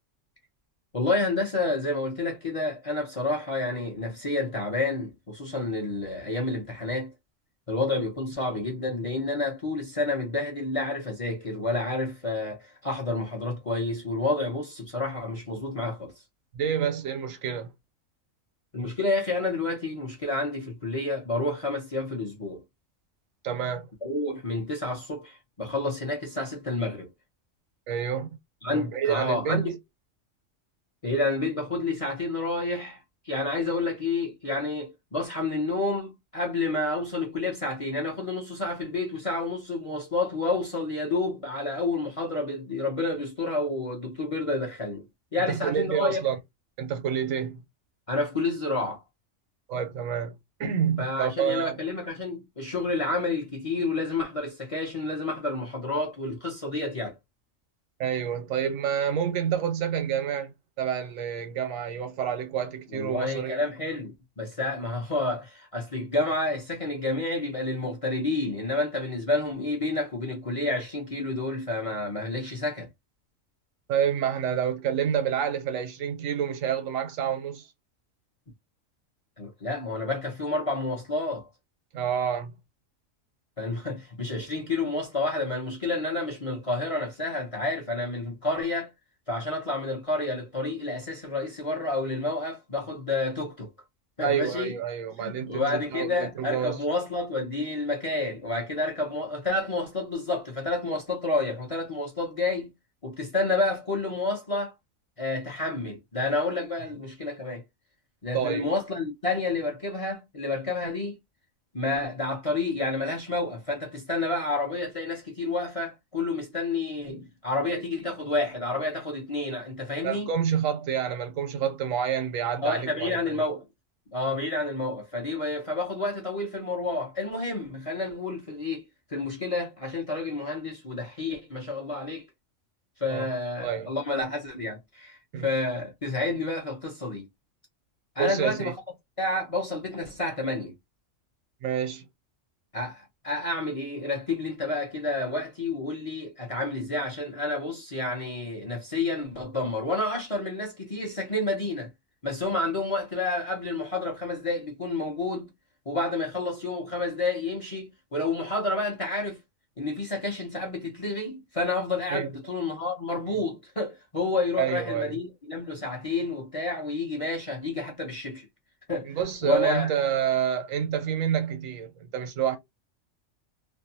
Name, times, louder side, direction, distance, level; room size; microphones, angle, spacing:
voice 1, 0.9-7.1 7.7-16.1 18.7-22.6 24.0-27.1 28.6-29.8 31.0-33.0 33.2-45.1 45.3-46.2 48.1-49.0 51.0-57.2 62.9-72.9 79.4-81.5 83.6-88.9 89.3-93.7 94.2-94.8 95.2-102.7 103.0-104.7 105.2-107.6 108.2-111.2 111.7-120.3 122.6-123.7 124.1-128.8 129.1-132.2 133.0-137.3 138.2-138.8 139.2-140.8 142.7-151.9 152.2-155.5 155.9-159.4 159.8-168.5 168.9-170.0, left 2 dB, 35° left, 0.6 m, -29 dB
voice 2, 16.5-17.7 23.4-23.9 27.9-28.3 28.7-29.7 45.4-46.4 46.8-47.6 49.7-50.3 50.6-51.8 58.0-63.6 73.9-77.7 81.9-82.5 94.2-96.8 108.3-108.7 120.0-123.4 133.1-133.3 133.6-133.9 135.3-135.5 138.2-138.7 141.6-142.0 162.1-162.3 164.6-165.2 169.1-172.6, right 8 dB, 85° right, 1.0 m, -28 dB
2.6 x 2.2 x 2.7 m
omnidirectional pair, 1.4 m